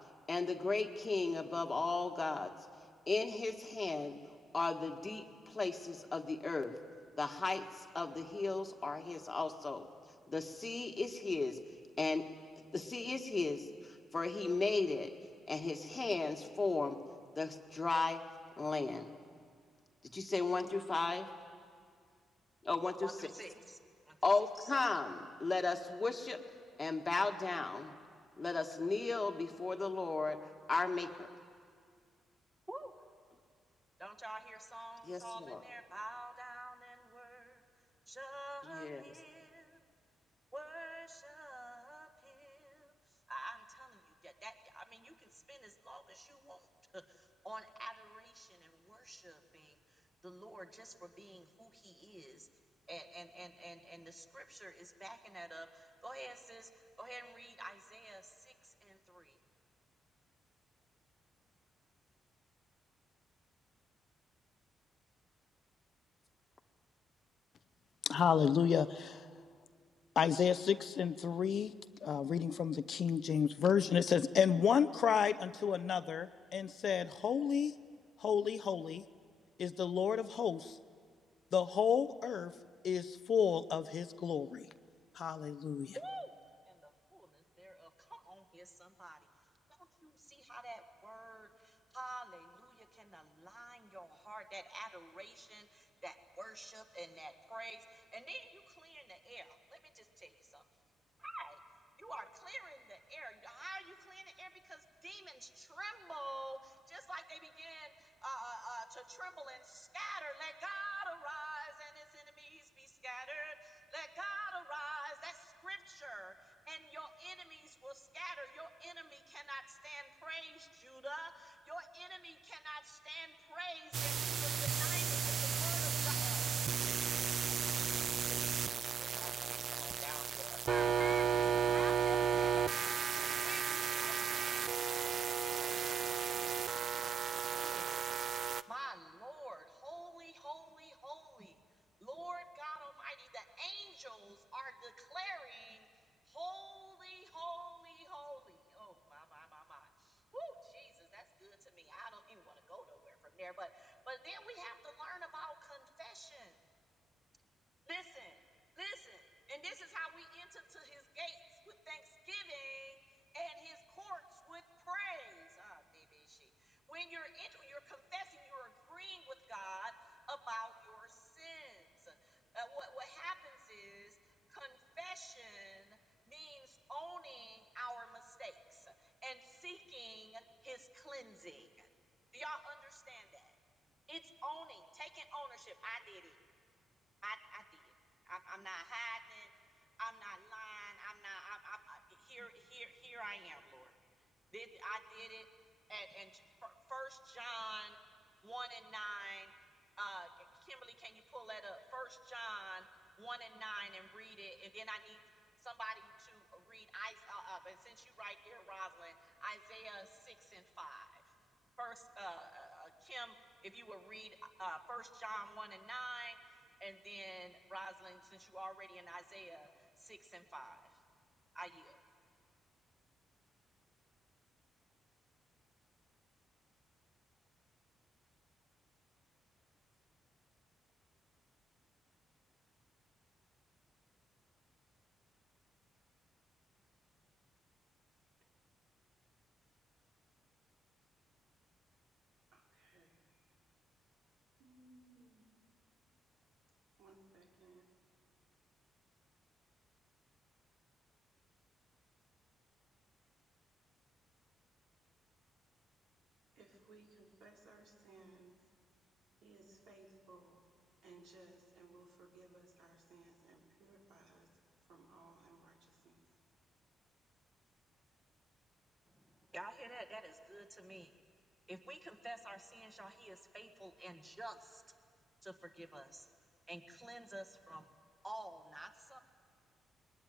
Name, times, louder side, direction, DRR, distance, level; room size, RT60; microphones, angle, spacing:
voice 1, 0.3-2.5 3.1-4.1 4.5-6.7 7.2-9.8 10.3-11.6 12.0-12.2 12.7-15.1 15.5-17.0 17.4-18.2 18.6-19.1 20.1-21.3 22.6-23.1 24.2-26.4 26.8-27.9 28.4-30.4 30.7-31.3 35.1-35.6 38.7-39.0, left 3 dB, 25° left, 5 dB, 1.5 m, -35 dB
voice 2, 23.0-23.8 24.1-24.2 24.6-24.7 32.7-33.0 34.0-37.6 38.1-39.8 40.5-42.9 43.3-46.7 46.9-52.5 52.9-59.4 86.0-86.3 86.7-89.2 90.0-100.6 101.2-101.6 102.0-127.2 128.3-131.3 131.7-132.7 133.4-137.2 137.6-138.1 138.7-141.6 142.0-145.9 146.3-156.6 157.9-158.4 158.8-161.4 161.7-163.0 163.3-174.1 174.5-176.0 176.3-181.9 182.3-183.5 184.1-186.4 187.2-187.9 188.3-189.5 190.0-193.9 194.5-195.5 195.9-198.0 198.4-199.5 200.0-202.9 203.2-205.2 205.6-211.2 211.8-213.3 213.6-216.4 216.8-220.8 221.5-222.0 269.2-271.1 271.7-274.8 275.4-276.3 276.7-277.9 278.2-279.2, right 1 dB, 15° right, 7 dB, 1.7 m, -49 dB
voice 3, 68.1-69.3 70.2-71.7 72.0-77.7 78.2-79.0 79.6-80.8 81.5-82.5 82.8-84.7 85.2-86.0, left 7 dB, 55° left, 13 dB, 0.7 m, -32 dB
Lightbulb Sounds, 123.9-138.6, right 7 dB, 55° right, 0.5 m, -34 dB
voice 4, 242.5-243.4 244.6-245.4 247.0-247.9 256.6-258.6 259.4-260.6 261.0-264.5 264.9-266.2, right 3 dB, 80° right, 0 dB, 4.0 m, -62 dB
21.5 x 19.5 x 9.5 m, 2.1 s
cardioid pair, 90°, 0 cm